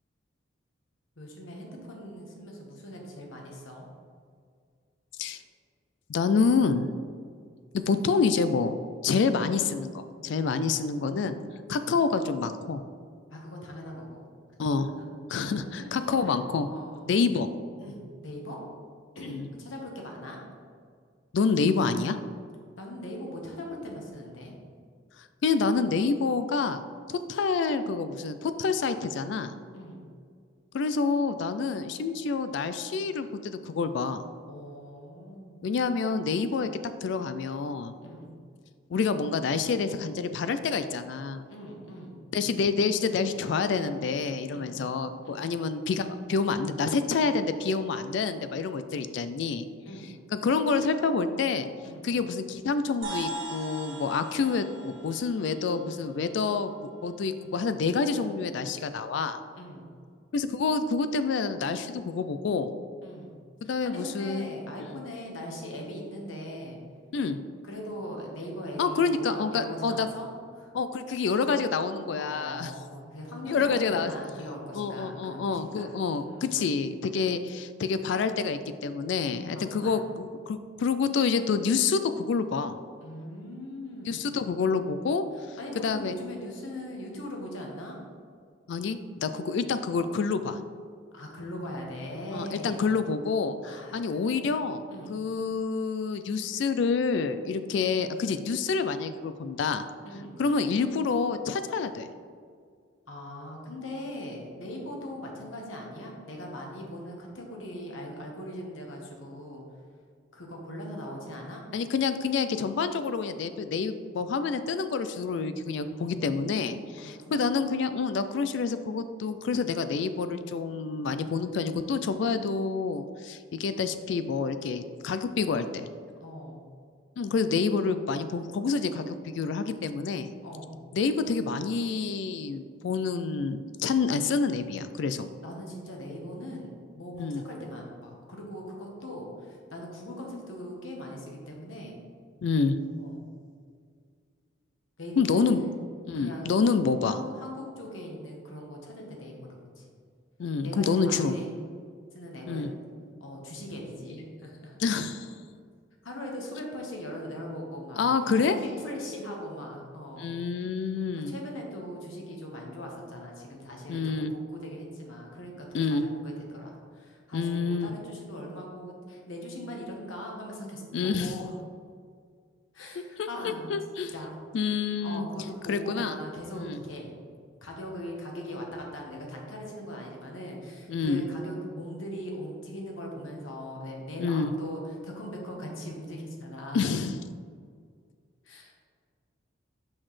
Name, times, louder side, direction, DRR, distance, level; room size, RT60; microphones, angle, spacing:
voice 1, 1.2-3.9 13.3-14.3 14.8-15.1 15.4-15.9 16.2-16.4 16.7-17.1 17.8-18.6 19.1-20.4 22.8-24.5 29.7-30.0 34.5-35.7 38.0-38.3 41.5-42.2 44.5-44.8 45.2-45.5 49.9-50.1 51.8-52.1 59.5-59.9 63.0-63.3 63.6-66.8 67.6-70.7 72.2-75.9 76.2-76.6 79.5-80.1 83.0-84.3 85.6-88.0 91.1-92.9 93.6-94.2 94.9-95.1 100.0-100.4 103.1-109.6 110.3-111.6 115.8-117.5 121.0-121.3 126.2-126.7 130.4-130.8 135.4-142.0 143.0-143.3 145.0-145.7 146.1-146.6 147.1-149.3 149.8-149.9 150.6-151.5 152.1-152.8 153.2-154.9 156.0-158.0 158.6-160.3 161.1-171.5 172.7-173.7 174.1-174.4 175.0-177.1 177.6-186.8 188.4-188.7, equal, 85° left, 0 dB, 1.2 m, -40 dB
voice 2, 6.1-6.9 7.7-8.8 9.0-11.4 11.7-12.8 14.6-14.9 15.3-16.7 17.1-17.5 19.3-19.5 21.3-22.2 25.4-26.8 27.1-29.5 30.7-34.2 35.6-36.7 37.0-37.9 38.9-41.5 42.3-49.6 50.3-51.7 52.0-56.7 57.0-59.4 60.3-62.7 63.7-64.5 67.1-67.4 68.8-70.1 70.7-72.7 73.5-74.1 74.7-82.8 84.1-85.2 85.8-86.1 88.7-90.6 92.3-94.8 95.1-99.8 100.4-102.1 111.7-125.9 127.2-130.3 130.9-135.3 137.1-137.4 142.4-142.8 145.2-145.6 146.1-147.2 150.4-151.3 152.5-152.7 154.8-155.3 158.0-158.6 160.2-161.3 163.9-164.3 165.7-166.1 167.3-167.9 170.9-171.4 173.2-174.1 174.5-175.3 175.7-176.2 176.5-176.8 180.9-181.3 184.2-184.5 186.7-187.2, left 5 dB, 65° left, 11 dB, 0.3 m, -28 dB
sound 1, 53.0-56.8, right 2 dB, 75° right, 1.5 m, -40 dB
6.2 x 5.9 x 3.2 m, 2.1 s
head